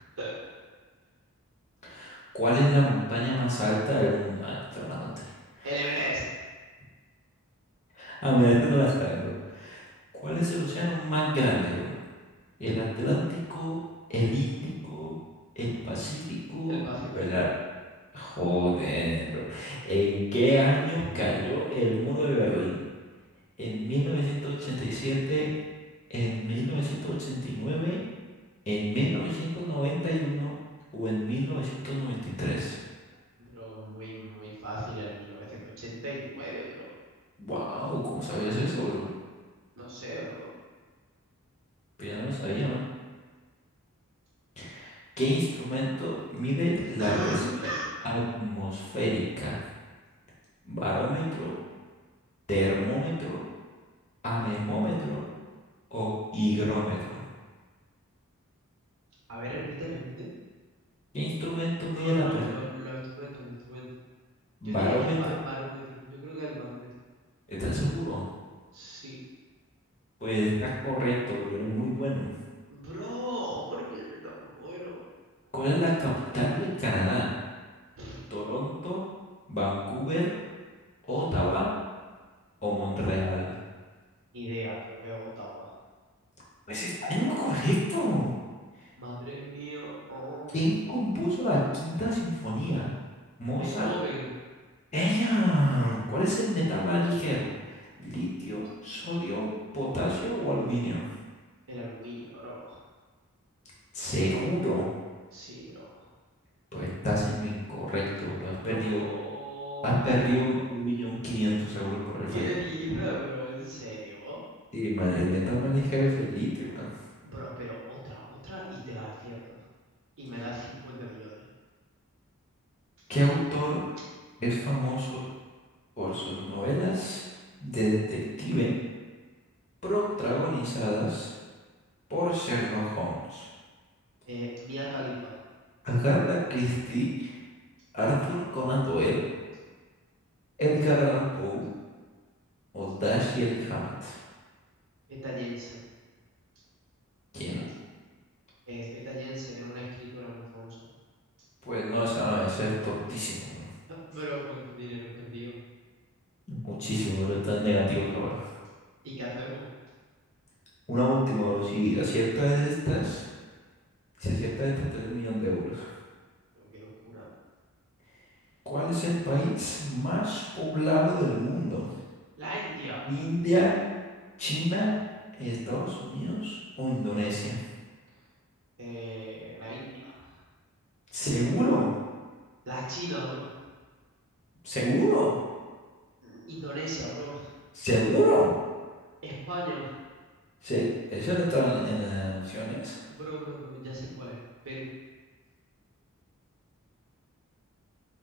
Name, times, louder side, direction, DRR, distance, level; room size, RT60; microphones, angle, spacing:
voice 1, 1.8-5.2 5.6-5.7 7.9-9.8 10.2-11.9 12.6-13.8 14.1-15.2 15.6-16.8 17.1-17.5 18.1-22.8 23.6-25.5 26.1-28.0 28.7-30.5 30.9-32.8 37.4-39.1 42.0-42.8 44.6-47.4 48.0-49.6 50.6-51.6 52.5-53.5 54.2-55.3 55.9-57.2 61.1-62.7 64.6-65.4 67.5-68.2 70.2-72.3 75.5-77.3 78.3-79.0 79.5-80.4 81.1-81.7 82.6-83.6 86.7-88.3 90.5-92.9 93.4-93.9 94.9-99.5 99.7-101.0 103.9-104.9 106.7-109.0 109.8-112.4 114.7-116.9 123.1-123.8 124.4-125.2 126.0-127.2 127.6-128.7 129.8-131.3 132.1-133.5 135.8-137.4 137.9-139.2 140.6-141.6 142.7-144.2 147.3-147.7 151.7-153.7 156.5-158.5 160.9-163.3 164.2-165.9 168.7-171.9 173.0-173.8 174.4-174.9 175.3-177.6 181.1-181.9 184.6-185.4 187.8-188.5 190.6-193.0, equal, 30° left, -5 dB, 0.7 m, -28 dB
voice 2, 5.6-6.2 16.7-17.4 19.5-19.6 21.0-21.1 33.5-36.9 39.8-40.5 46.8-47.9 59.3-60.3 61.9-64.0 64.6-66.9 68.7-69.2 72.7-75.0 78.0-78.2 84.3-85.7 89.0-90.6 93.6-94.3 101.7-102.8 105.3-106.1 108.5-110.6 112.3-114.4 117.2-119.6 120.2-121.4 134.3-135.4 145.1-145.8 148.7-150.9 154.1-155.6 159.0-159.7 166.5-167.3 172.4-173.2 178.8-180.4 182.7-183.5 186.2-187.6 189.2-190.0 193.1-194.4 194.6-194.9, right 1 dB, 65° right, -5 dB, 0.9 m, -37 dB
3.6 x 2.0 x 3.7 m, 1.4 s
head